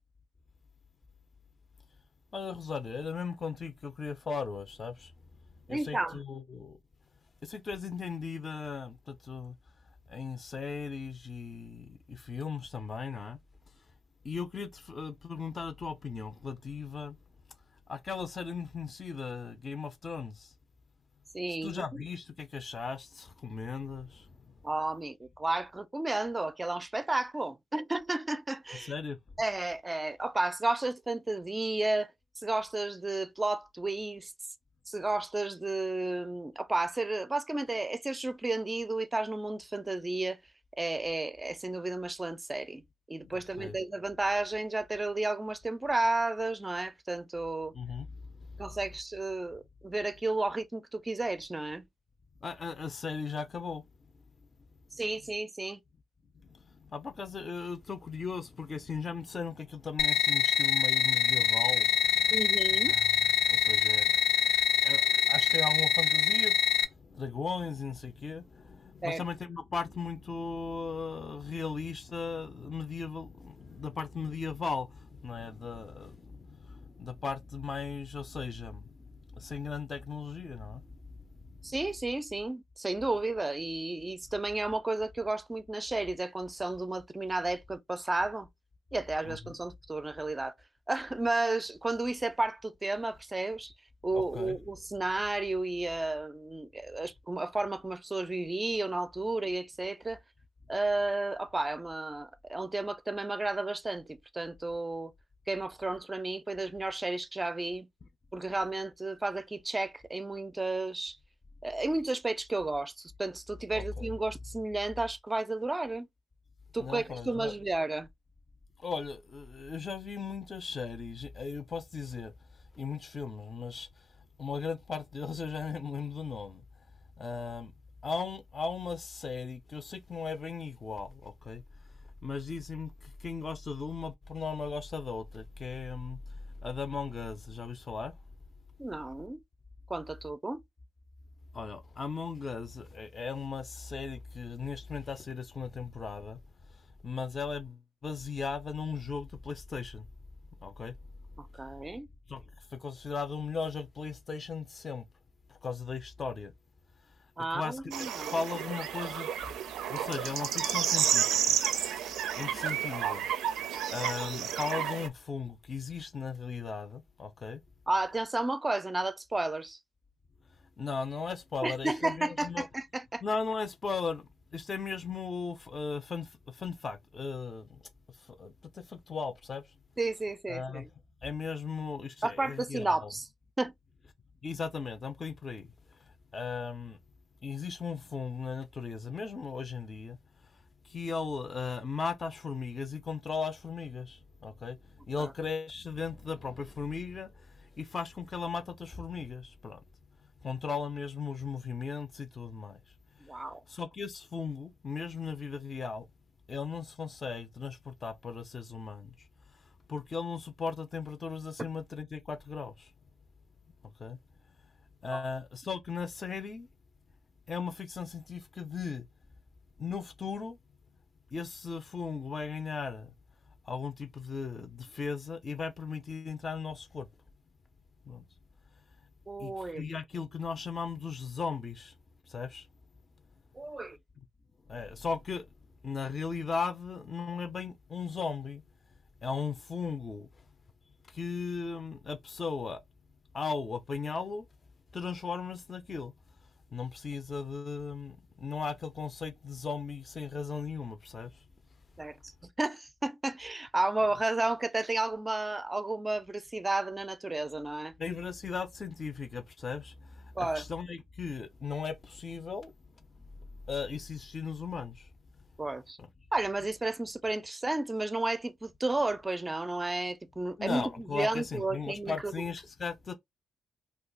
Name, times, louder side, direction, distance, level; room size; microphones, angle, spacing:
voice 1, 2.3-5.1 5.7-6.8 7.4-9.6 10.1-13.4 14.2-17.2 17.9-20.5 21.6-24.5 28.8-29.2 43.2-43.8 47.7-48.8 52.4-53.8 56.3-62.4 62.7-79.0 79.4-81.2 81.4-81.6 89.2-89.4 94.1-94.6 113.8-114.1 116.8-117.5 118.8-122.3 122.7-123.9 124.4-126.6 127.2-127.7 128.0-131.6 132.2-138.1 141.5-146.4 147.0-150.1 150.6-151.0 152.3-152.4 152.7-155.1 155.5-156.5 157.5-159.3 159.9-161.6 162.4-163.3 163.9-167.6 170.8-172.6 173.2-177.8 178.2-179.7 180.5-180.9 181.2-183.1 184.4-185.7 186.3-187.0 187.4-190.2 190.8-194.8 195.1-199.8 200.4-202.8 203.7-206.1 206.5-209.3 209.9-212.9 213.8-214.2 215.0-216.7 217.5-219.1 219.8-220.6 221.3-223.1 223.6-227.1 228.0-228.3 229.4-231.9 232.3-232.7 234.7-235.5 235.8-238.6 239.2-240.3 241.1-242.8 243.3-244.4 244.9-246.1 246.7-251.4 258.0-262.7 263.6-265.1 266.0-266.1 270.6-273.1, left 5 dB, 35° left, 0.5 m, -37 dB
voice 2, 5.7-6.2 21.3-22.0 24.6-28.9 29.4-34.3 34.9-40.4 40.8-42.8 43.1-47.7 48.6-51.9 55.0-55.8 62.3-62.9 69.0-69.2 81.6-88.5 88.9-90.5 90.9-93.7 94.0-100.2 100.7-105.1 105.5-107.9 108.3-111.2 111.6-116.1 116.7-118.1 138.8-139.4 139.9-140.6 151.4-152.1 157.4-158.3 167.9-169.8 171.6-173.2 180.0-180.9 182.2-183.3 183.6-183.7 195.2-195.3 203.2-203.6 215.1-215.2 229.3-229.9 233.5-234.0 252.0-252.3 252.6-257.9 260.4-260.6 265.6-266.0 266.3-272.3, right 2 dB, 20° right, 0.4 m, -32 dB
sound 1, 60.0-66.8, left 10 dB, 90° left, 0.4 m, -25 dB
sound 2, 157.9-165.1, right 9 dB, 85° right, 0.4 m, -31 dB
2.4 x 2.3 x 3.8 m
cardioid pair, 90°, 0 cm